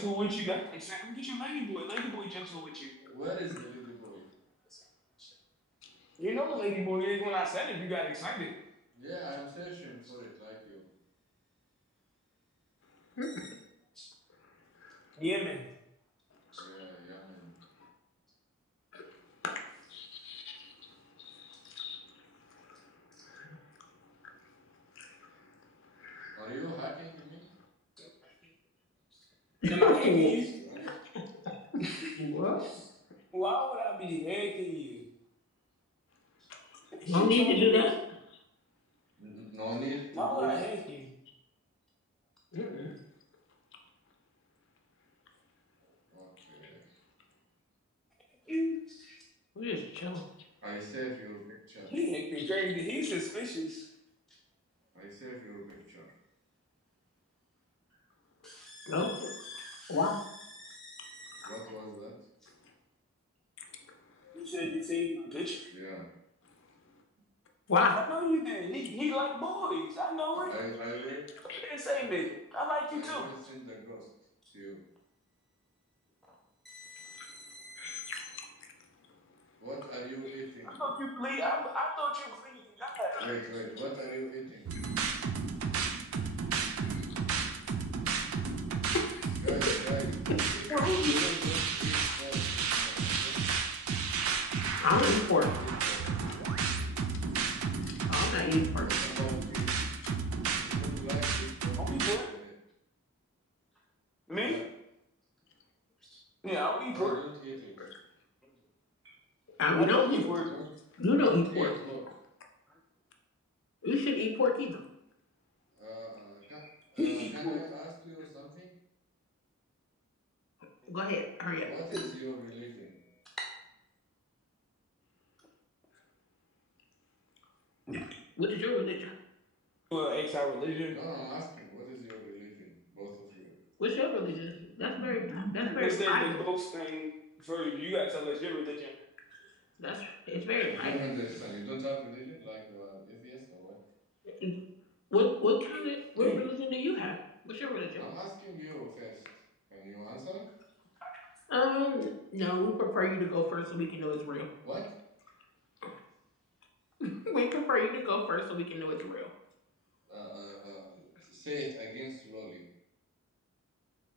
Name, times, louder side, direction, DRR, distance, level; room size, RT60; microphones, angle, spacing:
voice 1, 0.0-2.9 4.7-4.8 5.2-5.3 6.2-8.5 13.2-13.6 14.0-14.1 15.2-15.7 16.5-16.6 28.0-28.1 29.7-30.4 30.8-30.9 31.8-32.1 32.6-32.7 33.3-35.0 36.9-38.0 40.1-41.0 48.5-49.2 51.9-53.9 58.4-60.0 60.5-61.6 64.3-65.7 67.9-70.5 71.6-73.3 76.7-78.1 80.8-83.2 84.8-85.2 86.2-86.3 90.7-91.4 101.8-102.3 104.3-104.6 106.1-107.2 109.8-110.5 117.0-117.6 121.9-122.0 127.9-128.0 129.9-131.0 134.9-137.1 137.4-138.9 145.7-145.9 146.2-146.4 151.0-151.3, left 1 dB, ahead, -3 dB, 0.3 m, -35 dB
voice 2, 3.0-4.2 8.9-10.8 16.6-17.5 26.3-27.5 30.5-30.8 39.2-40.7 46.1-47.0 50.6-52.0 54.9-56.1 61.4-62.1 65.7-66.0 70.3-71.4 71.9-72.3 72.9-74.1 74.5-74.8 79.6-80.7 83.2-84.7 89.4-90.6 91.0-93.4 95.3-96.0 98.8-99.7 100.6-102.5 104.4-104.6 106.9-107.7 109.0-109.1 110.5-110.7 111.2-112.0 115.8-118.7 121.6-122.9 130.9-133.5 139.4-139.5 140.7-143.8 148.0-149.3 149.7-150.4 154.6-154.8 160.1-162.6, right 1 dB, 55° right, -3 dB, 1.2 m, -42 dB
voice 3, 19.9-20.7 21.3-22.0 23.3-23.6 25.0-25.1 26.0-26.4 29.6-30.3 30.7-31.2 32.2-32.6 37.0-37.9 42.5-42.9 49.6-50.2 58.9-60.2 61.4-61.5 64.6-64.7 67.7-68.0 71.5-71.6 77.8-78.4 83.1-83.3 86.8-87.1 88.9-89.4 90.7-90.9 92.1-92.2 94.8-95.5 96.2-96.4 97.8-98.9 107.8-107.9 109.6-110.3 111.0-111.7 113.8-114.8 120.9-121.7 128.4-129.1 133.8-136.3 139.8-140.9 144.2-144.5 145.1-147.2 147.4-148.0 151.5-154.5 155.8-155.9 157.0-159.3, left 3 dB, 60° left, 4 dB, 0.6 m, -30 dB
sound 1, 84.7-102.2, right 5 dB, 70° right, 0.4 m, -33 dB
3.9 x 2.9 x 3.2 m, 0.80 s
head